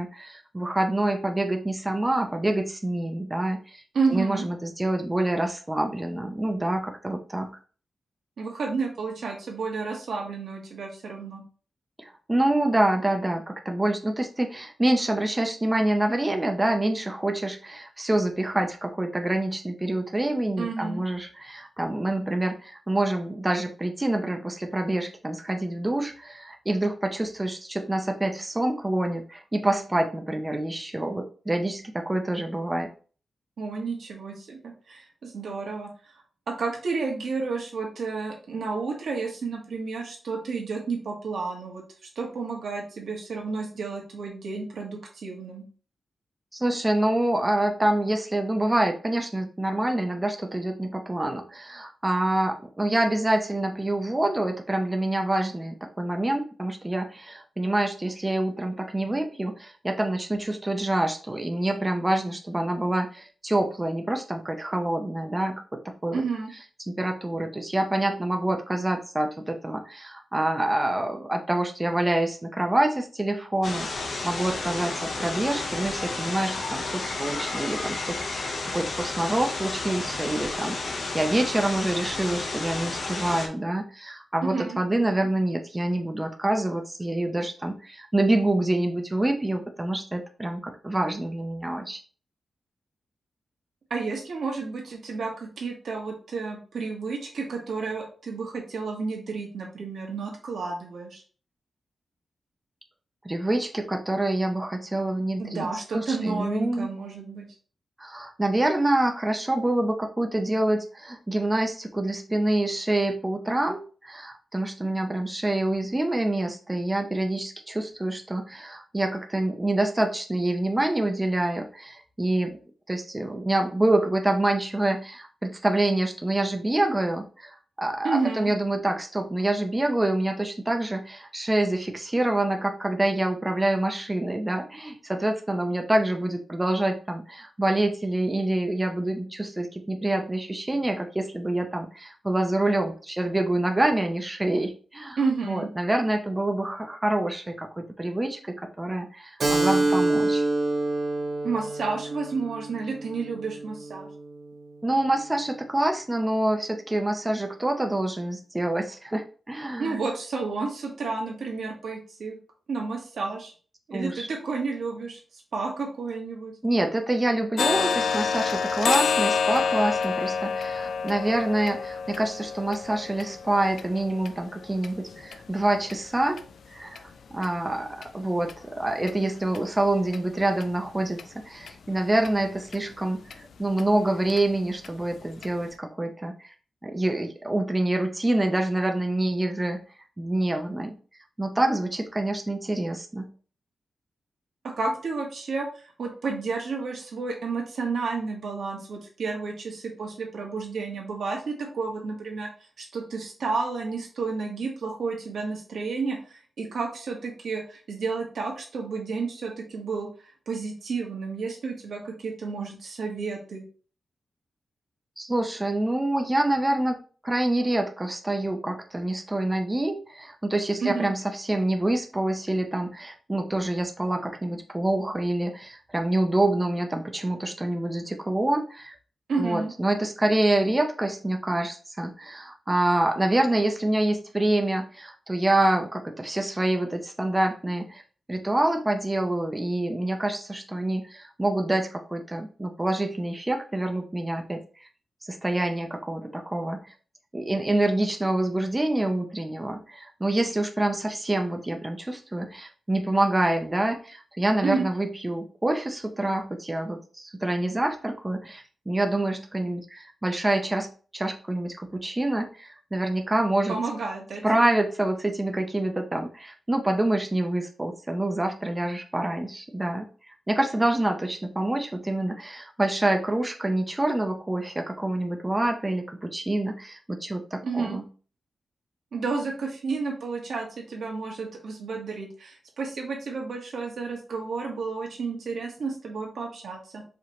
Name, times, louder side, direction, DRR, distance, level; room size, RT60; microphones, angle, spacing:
voice 1, 0.0-3.8 4.1-7.5 12.0-32.9 46.5-66.2 66.9-92.0 103.2-105.7 105.9-106.9 108.0-122.6 122.9-145.2 145.4-150.4 154.8-160.0 163.9-164.3 166.6-176.4 176.7-186.5 186.8-189.8 190.2-190.9 191.4-193.3 215.2-217.0 217.2-228.9 229.4-238.0 238.3-244.6 245.3-246.9 247.3-260.9 261.1-263.8 264.4-270.1 270.5-278.1, right 1 dB, 15° right, 4 dB, 0.5 m, -26 dB
voice 2, 3.9-4.4 8.4-11.4 20.6-21.0 33.6-35.9 36.5-41.8 42.1-45.6 66.1-66.5 84.4-84.8 85.1-85.3 93.9-101.2 105.4-107.5 128.0-128.5 145.2-145.7 151.4-154.1 159.8-162.4 162.7-163.5 163.9-166.5 194.6-202.5 202.8-210.1 210.5-213.6 220.8-221.1 229.3-229.7 254.6-254.9 263.7-264.7 277.6-278.0 279.1-287.0, right 4 dB, 80° right, 0 dB, 1.3 m, -31 dB
sound 1, 73.6-83.5, left 3 dB, 60° left, 0.8 m, -32 dB
Keyboard (musical), 149.4-154.5, right 2 dB, 55° right, 1.3 m, -27 dB
sound 2, 167.6-175.4 175.8-176.0 176.4-176.5 177.0-177.1 177.4-177.5 178.0-178.1 178.5-178.6 179.1-179.2 179.5-179.6 180.1-180.2 180.6-180.7 181.2-181.3 181.7-181.8 182.2-182.3 182.7-182.8 183.3-183.4 183.8-183.9 184.3-184.4 184.8-184.9 185.4-185.5, left 5 dB, 85° left, 0.3 m, -28 dB
4.9 x 2.9 x 2.9 m, 0.39 s
wide cardioid pair, 135°, 0 cm